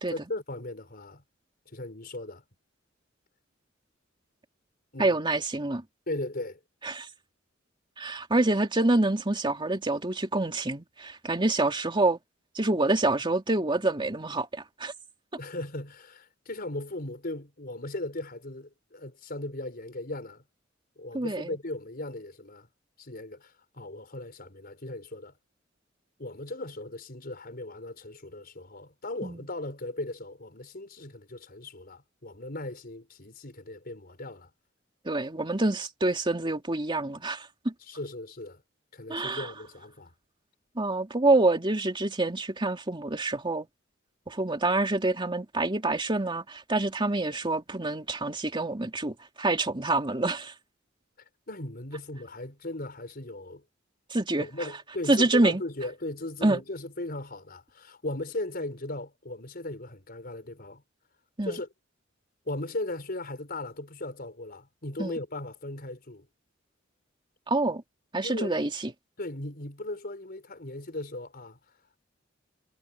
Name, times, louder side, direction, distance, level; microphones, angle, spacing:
voice 1, 0.1-1.2 1.7-2.4 4.9-5.2 6.1-6.6 15.4-20.4 21.0-22.7 23.0-25.3 26.2-34.5 37.9-38.6 38.9-40.1 51.5-53.6 54.4-60.8 61.4-61.7 62.4-66.3 68.2-68.6 69.2-71.6, left 2 dB, 50° left, 4.9 m, -37 dB
voice 2, 5.0-5.8 6.8-7.1 8.0-12.2 12.5-14.9 21.1-21.5 29.2-29.4 35.0-37.7 39.1-39.5 40.8-43.7 44.3-50.5 54.1-54.5 55.1-55.6 56.4-56.6 61.4-61.6 65.0-65.2 67.5-67.8 68.1-68.9, right 2 dB, 25° right, 2.8 m, -27 dB
head